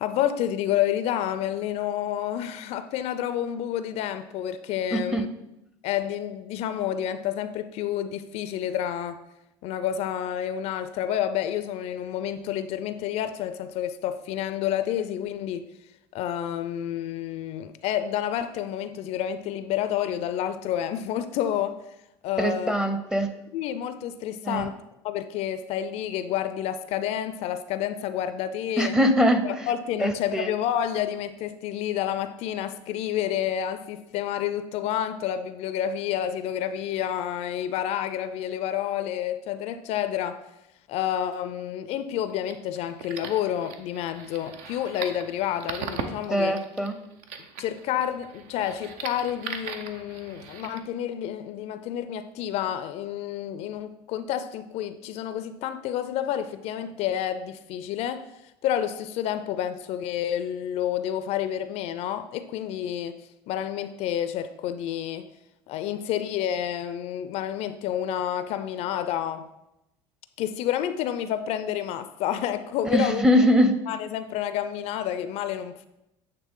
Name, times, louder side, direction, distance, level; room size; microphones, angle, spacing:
voice 1, 0.0-5.3 5.8-9.2 9.6-15.6 16.1-21.8 22.2-22.7 23.5-24.8 25.0-29.0 29.4-40.4 40.9-46.6 47.6-58.3 58.6-63.2 63.5-65.3 65.7-69.5 70.4-73.2 73.9-75.9, left 10 dB, 60° left, 0.4 m, -29 dB
voice 2, 4.9-5.2 22.4-23.3 24.4-24.7 28.8-29.7 30.0-30.5 46.3-46.9 72.9-73.7, equal, 5° right, 0.6 m, -22 dB
sound 1, 42.3-50.8, right 6 dB, 70° right, 0.6 m, -39 dB
8.6 x 3.2 x 3.6 m
supercardioid pair, 100°, 12 cm